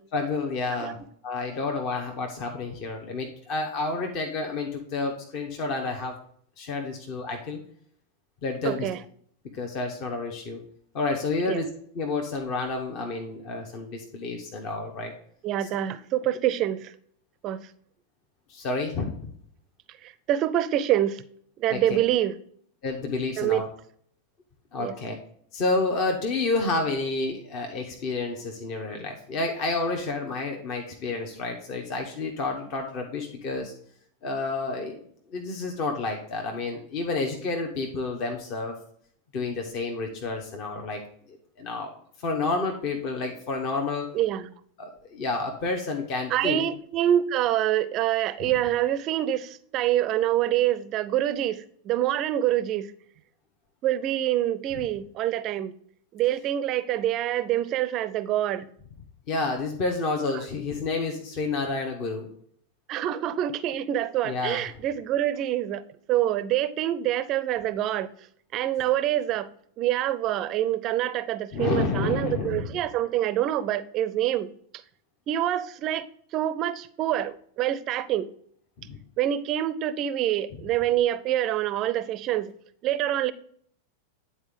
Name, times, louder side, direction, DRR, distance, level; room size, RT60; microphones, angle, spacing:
voice 1, 0.1-1.0 1.2-6.1 6.6-7.6 8.4-8.9 9.5-10.6 10.9-11.7 11.9-15.1 15.6-15.7 18.5-19.3 21.7-22.0 22.8-23.7 24.7-25.1 25.5-33.7 34.2-35.0 35.3-38.7 39.3-41.0 41.3-41.9 42.2-44.1 44.8-46.7 48.4-48.6 54.7-54.9 59.3-62.3 64.2-64.6 71.5-72.7 78.8-79.0, left 3 dB, 40° left, 3 dB, 0.9 m, -30 dB
voice 2, 8.6-9.0 11.5-11.6 15.4-16.9 17.4-17.6 20.3-21.2 21.6-22.3 23.4-23.6 24.8-24.9 44.1-44.5 46.3-51.6 51.9-52.9 53.8-55.7 56.1-58.6 62.9-65.8 66.1-68.1 68.5-69.5 69.8-74.5 75.3-76.1 76.3-78.3 79.2-82.5 82.8-83.3, right 12 dB, 35° right, 16 dB, 0.4 m, -26 dB
9.7 x 4.1 x 3.5 m, 0.63 s
figure-of-eight pair, 90°, 0 cm